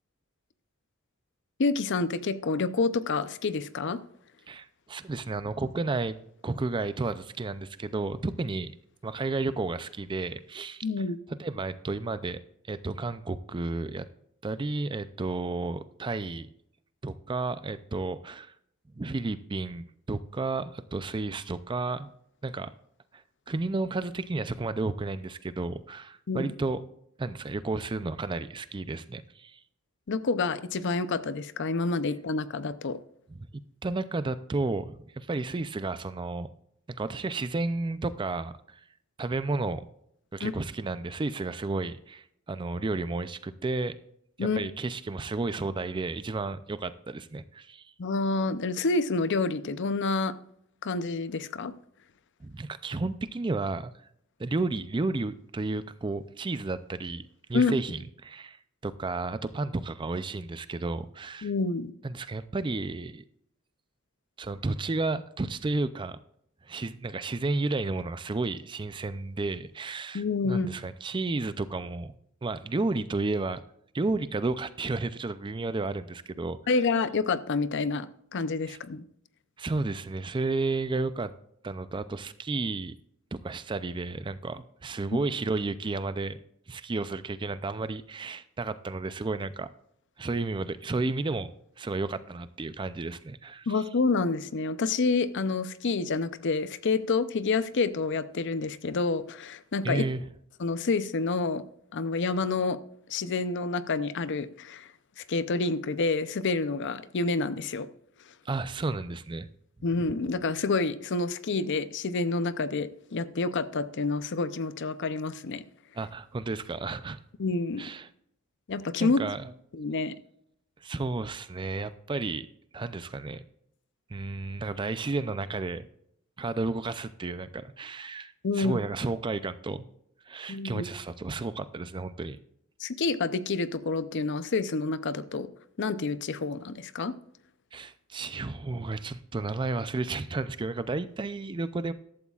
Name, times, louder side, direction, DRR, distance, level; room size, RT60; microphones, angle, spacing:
voice 1, 1.6-4.0 10.8-11.2 26.3-26.5 30.1-33.0 40.4-40.5 44.4-44.6 48.0-50.3 50.8-51.7 57.5-57.7 61.4-61.9 70.1-70.7 76.7-79.0 93.7-100.1 100.6-101.6 101.9-102.8 103.1-104.9 105.3-107.9 109.8-115.6 117.4-117.8 118.7-119.2 119.7-120.1 128.4-128.8 130.5-130.9 132.8-135.5 135.8-137.1, left 3 dB, 55° left, 14 dB, 0.5 m, -28 dB
voice 2, 4.5-6.2 6.4-8.7 9.0-10.9 11.3-12.4 12.7-14.1 14.4-16.5 17.0-18.5 18.9-22.1 22.4-22.7 23.1-26.8 27.2-29.6 33.4-33.5 33.8-36.5 36.9-38.8 39.2-39.8 40.3-43.9 44.4-47.9 52.4-53.9 54.4-61.5 62.0-63.2 64.4-66.2 66.6-72.1 72.4-73.6 73.9-76.7 78.7-78.8 79.6-81.3 81.6-82.9 83.3-86.4 86.7-89.7 90.2-91.5 91.8-93.8 99.8-100.2 108.5-109.5 115.9-117.2 117.8-118.1 119.0-119.4 120.8-122.5 122.7-123.4 124.1-125.9 126.4-129.8 130.3-132.4 137.7-141.9, right 3 dB, 20° right, 13 dB, 0.4 m, -32 dB
14.5 x 12.0 x 2.4 m, 0.72 s
head